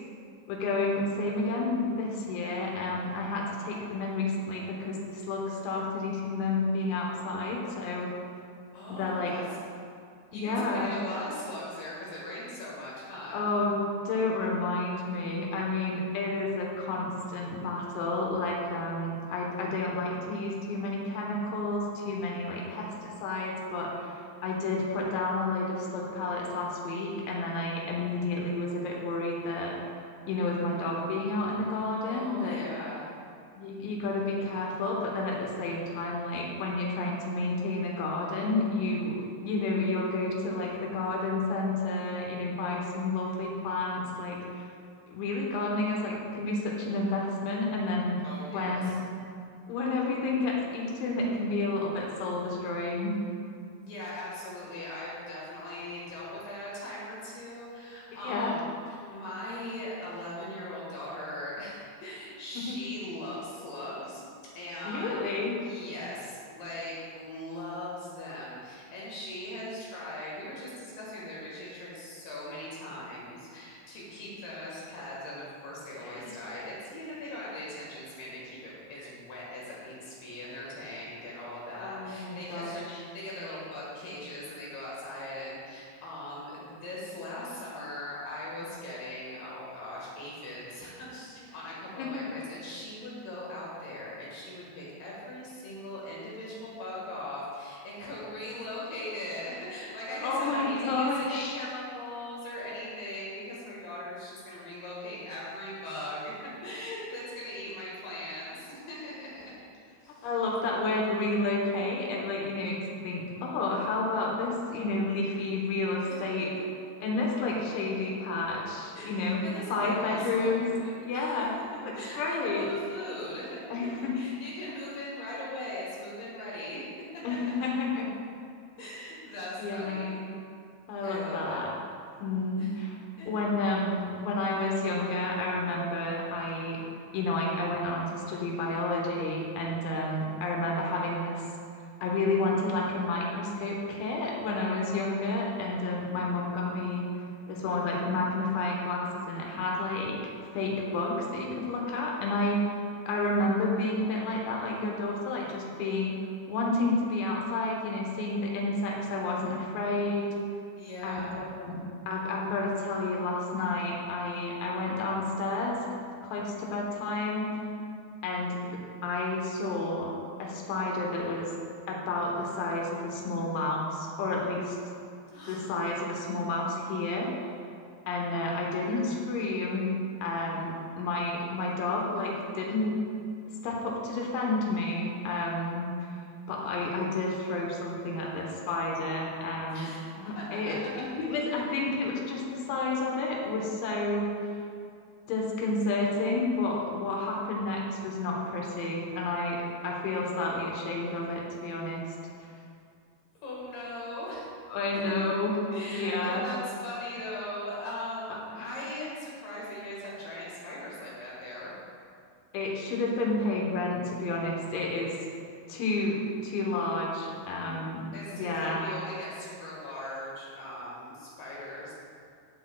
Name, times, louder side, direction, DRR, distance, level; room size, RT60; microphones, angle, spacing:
voice 1, 0.5-8.1 8.9-9.3 10.3-10.9 13.3-13.7 14.1-29.7 30.3-32.6 33.6-44.7 45.1-48.2 48.5-48.9 49.7-53.2 58.2-58.6 62.6-62.8 64.9-65.6 76.0-76.2 81.7-83.0 92.0-92.3 100.1-101.6 110.2-112.8 113.0-116.5 117.0-120.7 121.0-121.5 121.8-122.7 123.7-124.1 127.2-128.1 129.6-130.3 130.9-131.7 132.2-133.0 133.3-136.8 137.1-141.4 142.0-147.1 147.5-150.2 150.5-152.8 153.1-156.1 156.5-160.3 161.0-165.8 166.2-167.5 168.2-168.6 169.0-170.2 170.4-171.5 171.9-174.8 175.5-177.3 178.1-179.9 180.2-183.0 183.6-186.2 186.5-189.9 190.2-194.3 195.3-202.1 204.7-206.5 208.5-208.7 212.5-215.1 215.7-218.0 218.3-218.9, left 2 dB, 90° left, -2 dB, 3.8 m, -30 dB
voice 2, 8.7-9.4 10.3-13.4 22.4-23.0 32.1-33.1 48.2-49.0 53.8-64.3 64.5-65.4 65.6-106.3 106.6-109.5 110.0-110.3 116.0-116.2 118.9-121.5 122.0-123.9 124.1-126.8 128.8-130.2 131.0-131.6 132.6-132.7 133.2-133.3 160.8-161.3 175.3-175.7 189.7-190.0 190.3-191.0 203.4-204.5 204.9-205.2 205.7-211.7 218.1-221.9, left 1 dB, 65° left, -6 dB, 3.1 m, -40 dB
16.0 x 6.1 x 2.3 m, 2.3 s
omnidirectional pair, 5.9 m